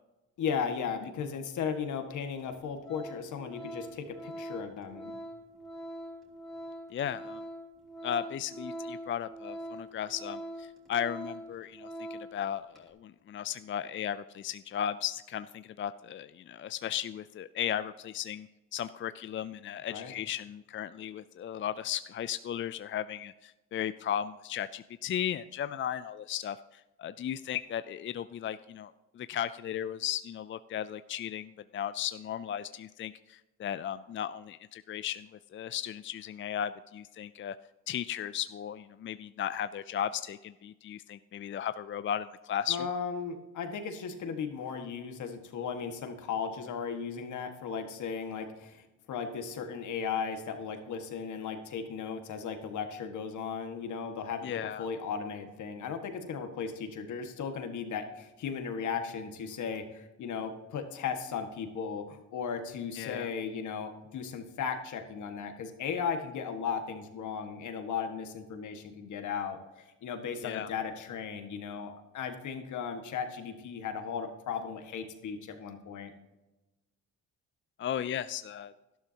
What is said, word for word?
Yeah, yeah, because instead of, you know, painting a full portrait of someone, you could just take a picture of them. Yeah, um, uh, basically, you, you brought up uh, phonographs. Um, I remember, you know, thinking about uh, when when I was thinking about A I replacing jobs, kind of thinking about the, you know, especially with the A I replacing some curriculum in uh, Right. education currently, with a lot of sc- high schoolers are having a very problem with ChatGPT and Gemini and all this stuff. Uh, do you think that it, it'll be like, you know, the calculator was, you know, looked at like cheating, but now it's so normalized? Do you think that um, not only integration with uh, students using A I, but do you think uh, teachers will, you know, maybe not have their jobs taken? Be do you think maybe they'll have a robot in the classroom? Um, I think it's just gonna be more used as a tool. I mean, some colleges are already using that for like saying like for like this certain A Is that will like listen and like take notes as like the lecture goes on. You know, they'll have it like a Yeah, fully automated thing. I don't think it's gonna replace teacher. There's still gonna be that human reaction to say, you know, put tests on people or to yeah, say, you know, do some fact checking on that because A I can get a lot of things wrong and a lot of misinformation can get out, you know, based on the yeah, data trained, you know. I think um, ChatGPT had a whole problem with hate speech at one point. oh yes. Uh,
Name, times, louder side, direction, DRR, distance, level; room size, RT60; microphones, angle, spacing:
voice 1, 0.4-5.2 19.9-20.1 42.7-76.1, left 6 dB, 75° left, 6 dB, 1.8 m, -36 dB
Organ, 1.8-1.9 2.4-2.6 2.8-12.4 12.7-12.9, equal, ahead, 2.9 m, -43 dB
voice 2, 6.9-7.4 8.0-37.6 37.9-42.9 54.4-54.9 63.0-63.3 70.4-70.7 77.8-78.7, left 10 dB, 40° left, 13 dB, 0.4 m, -36 dB
12.5 x 12.0 x 2.9 m, 1.0 s
cardioid pair, 90°, 30 cm